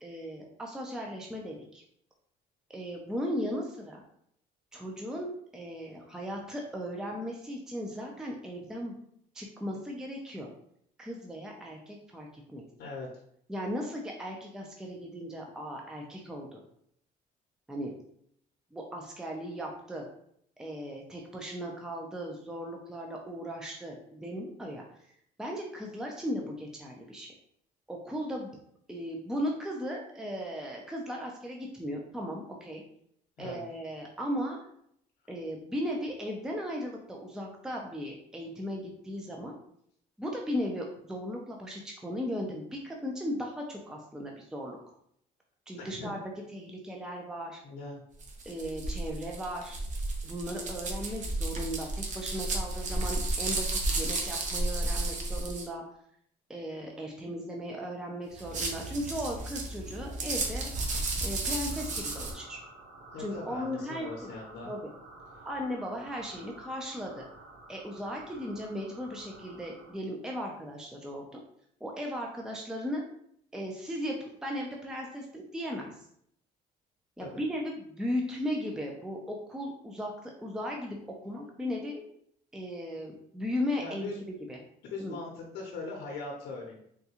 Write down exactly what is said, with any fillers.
e, asosyalleşme dedik. E, bunun yanı sıra çocuğun e, hayatı öğrenmesi için zaten evden çıkması gerekiyor. Kız veya erkek fark etmeksizin. Evet. Yani nasıl ki erkek askere gidince aa erkek oldu. Hani bu askerliği yaptı. E, tek başına kaldı. Zorluklarla uğraştı deniliyor ya. Bence kızlar için de bu geçerli bir şey. Okulda e, bunu kızı e, kızlar askere gitmiyor. Tamam okey. E, evet. Ama e, bir nevi evden ayrılıp da uzakta bir eğitime gittiği zaman bu da bir nevi zorlukla başa çıkmanın yöntemi. Bir kadın için daha çok aslında bir zorluk. Çünkü dışarıdaki tehlikeler var, e, çevre var. Bunları öğrenmek zorunda. Tek başına kaldığı zaman en basit yemek yapmayı öğrenmek zorunda. E, ev temizlemeyi öğrenmek zorunda. Çünkü çoğu kız çocuğu evde e, prenses gibi çalışır. Çünkü onun her tabii, anne baba her şeyini karşıladı. E, uzağa gidince mecbur bir şekilde diyelim ev arkadaşları oldu. O ev arkadaşlarını e, siz yapıp ben evde prensestim diyemez. Ya evet. Bir nevi büyütme gibi bu okul uzakta uzağa gidip okumak bir nevi e, büyüme yani eğitimi gibi. Düz mantıkta şöyle hayatı öğrenin.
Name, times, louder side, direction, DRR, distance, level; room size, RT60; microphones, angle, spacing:
voice 1, 0.0-1.8 2.7-4.0 4.7-9.0 9.3-10.5 11.0-12.6 13.5-16.6 17.7-17.9 18.7-20.0 20.6-24.8 25.4-27.3 27.9-28.5 28.9-32.8 33.4-34.6 35.3-39.5 40.2-44.8 45.7-46.2 46.5-47.6 48.5-49.8 50.2-55.8 56.5-60.7 61.2-62.6 63.2-64.3 64.6-64.9 65.4-67.3 67.7-71.4 71.8-73.0 73.5-75.9 77.2-82.0 82.5-84.1 84.5-84.6 85.0-85.2, equal, 5° right, 0 dB, 0.5 m, -37 dB
voice 2, 45.8-46.1 47.6-48.0 63.1-64.7 77.2-77.4 83.8-84.2 84.9-86.8, left 3 dB, 75° left, -2 dB, 0.8 m, -40 dB
sound 1, 48.2-55.7 58.3-62.3, right 2 dB, 45° right, 0.7 m, -33 dB
sound 2, 61.7-69.9, right 2 dB, 65° right, 1.0 m, -51 dB
3.6 x 2.3 x 2.8 m, 0.69 s
cardioid pair, 110°, 17 cm